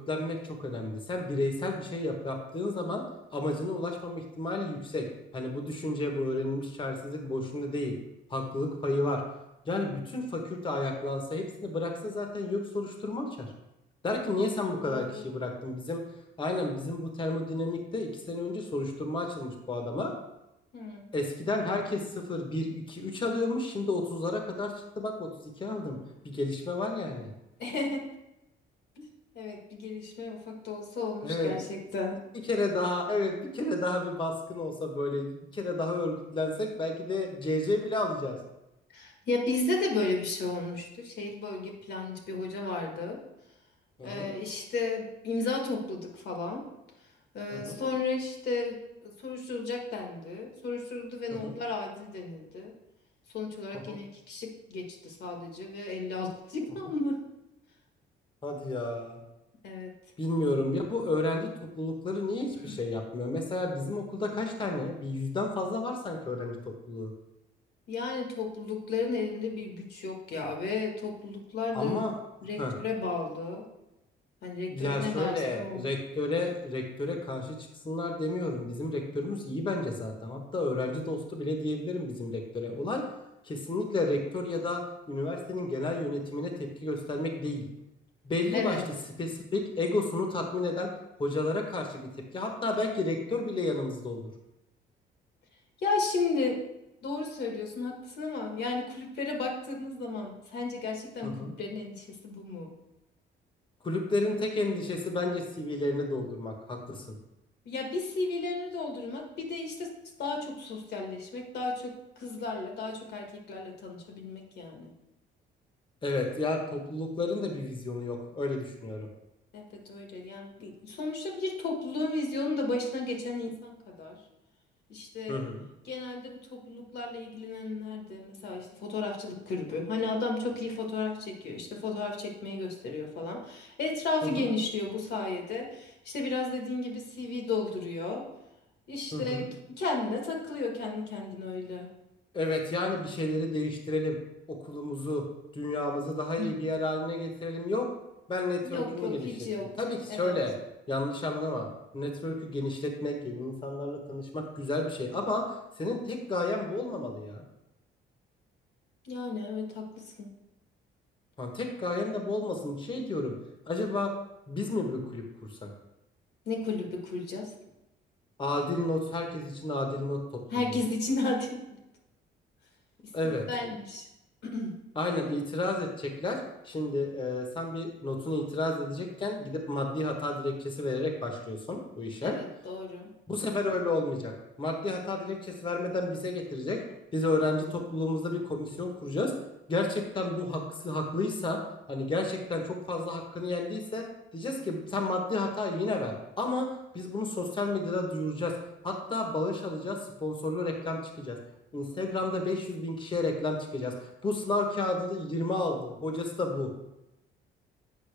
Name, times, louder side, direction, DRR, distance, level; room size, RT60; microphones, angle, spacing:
voice 1, 0.0-3.0 3.3-5.1 5.3-8.0 8.3-9.2 9.6-13.5 14.0-16.0 16.4-20.1 21.1-26.0 26.2-27.3 31.2-31.8 32.5-38.4 44.0-44.3 47.5-47.8 51.4-51.5 53.9-54.0 58.4-59.2 60.2-61.5 61.8-66.6 66.9-67.1 71.7-72.1 72.6-72.7 74.7-83.0 83.4-84.8 85.1-87.6 88.2-88.8 89.2-90.9 91.2-94.2 101.2-101.5 103.8-107.2 116.0-119.1 125.3-125.6 134.2-134.4 139.1-139.5 142.3-144.2 144.5-145.2 145.5-147.9 148.3-149.3 149.8-150.5 150.9-151.7 151.9-157.4 161.4-163.3 163.7-164.1 164.5-165.7 168.4-170.4 173.1-173.4 175.0-182.4 183.3-186.8 187.1-189.3 189.7-191.6 191.9-194.1 194.3-198.5 198.8-201.4 201.7-206.7, left 2 dB, 25° left, 3 dB, 1.1 m, -31 dB
voice 2, 14.8-15.3 20.7-21.1 27.6-28.1 29.0-29.1 29.3-32.2 38.9-43.2 44.0-46.6 47.3-48.8 49.0-52.7 53.3-57.2 59.6-59.9 62.6-62.8 67.9-72.0 72.4-73.7 74.4-75.9 88.5-88.8 95.8-96.6 97.0-102.7 107.6-109.9 110.2-114.9 119.5-124.2 124.9-125.5 125.9-138.2 138.9-141.9 146.4-146.5 148.6-149.7 150.1-150.4 159.0-160.3 166.5-167.5 170.5-171.8 173.0-174.1 174.4-174.7 182.2-183.1, left 3 dB, 60° left, 2 dB, 1.5 m, -34 dB
8.3 x 5.4 x 3.3 m, 0.91 s
cardioid pair, 140°, 19 cm